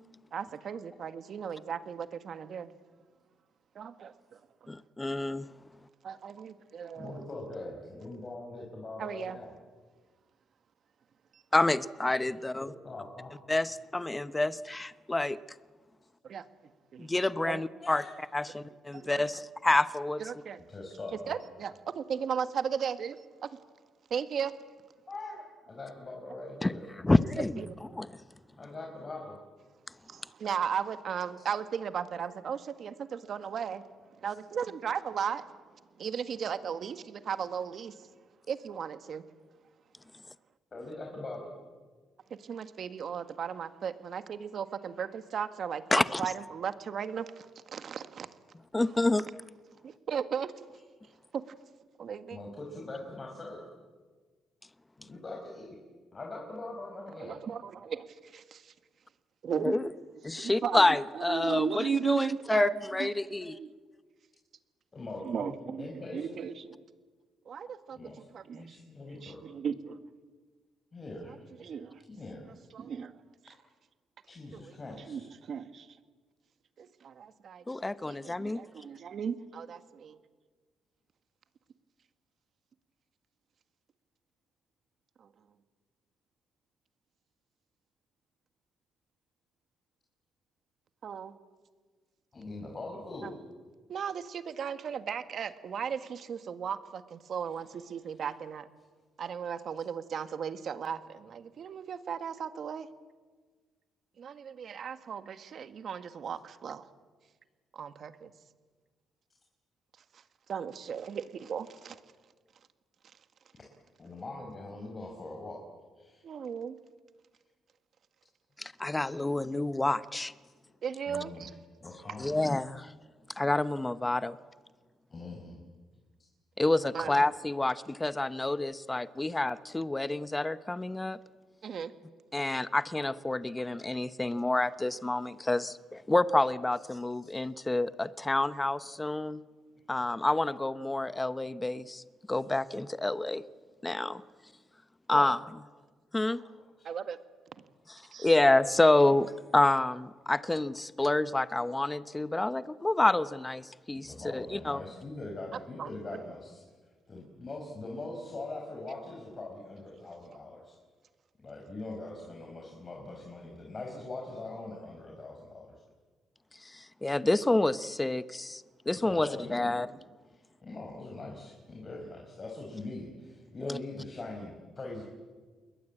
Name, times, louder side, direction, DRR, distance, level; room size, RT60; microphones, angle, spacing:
voice 1, 0.3-2.7 3.7-4.4 6.0-7.2 9.0-9.4 11.3-11.4 16.2-16.4 16.9-17.1 17.4-17.6 18.9-19.3 20.2-20.6 21.3-23.5 24.1-24.6 27.6-27.8 30.1-33.8 34.2-35.4 36.0-38.0 38.5-39.2 42.4-47.4 47.7-48.3 49.0-49.1 49.8-50.7 51.3-51.4 52.0-52.4 57.2-58.7 59.4-59.8 60.3-62.7 63.0-63.7 65.2-66.8 67.4-68.0 68.3-68.8 69.2-70.0 71.3-72.0 72.7-73.5 74.5-74.8 75.1-75.9 76.8-77.6 78.0-80.2 85.2-85.3 91.0-91.3 93.2-93.3 93.9-98.7 99.2-102.9 104.2-106.9 107.7-108.3 110.5-112.0 116.2-116.8 120.8-121.5 126.9-127.1 131.6-131.9 145.1-145.3 146.8-147.2 148.1-148.3 155.8-155.9, right 7 dB, 60° right, 10 dB, 1.8 m, -36 dB
voice 2, 4.7-5.5 11.5-12.7 13.5-15.4 17.0-18.0 18.3-20.2 26.6-26.8 27.0-27.6 28.0-28.1 45.9-46.2 48.7-49.3 59.6-59.9 60.2-63.6 77.7-78.6 118.6-120.3 122.2-122.9 123.4-124.4 126.6-131.2 132.3-139.4 139.9-142.0 142.3-143.4 143.8-144.2 145.1-145.6 146.1-146.4 147.9-154.8 166.7-169.9 173.6-173.8, left 2 dB, 15° left, 14 dB, 0.9 m, -28 dB
voice 3, 6.9-9.5 12.3-13.3 17.8-18.1 20.7-21.3 25.1-26.8 28.6-29.4 40.7-41.5 52.3-53.6 55.0-55.8 56.1-57.4 64.9-66.4 67.9-68.3 68.5-69.4 70.9-71.4 72.1-72.5 74.3-75.3 92.3-93.4 97.4-97.6 114.0-115.6 116.0-116.2 121.1-121.5 121.8-122.4 125.1-125.6 127.0-127.1 146.3-146.6 153.9-156.6 157.1-160.8 161.4-165.8 169.0-169.7 170.3-175.0, left 2 dB, 35° left, 1 dB, 5.3 m, -42 dB
29.0 x 21.5 x 8.8 m, 1.4 s
cardioid pair, 90°, 0 cm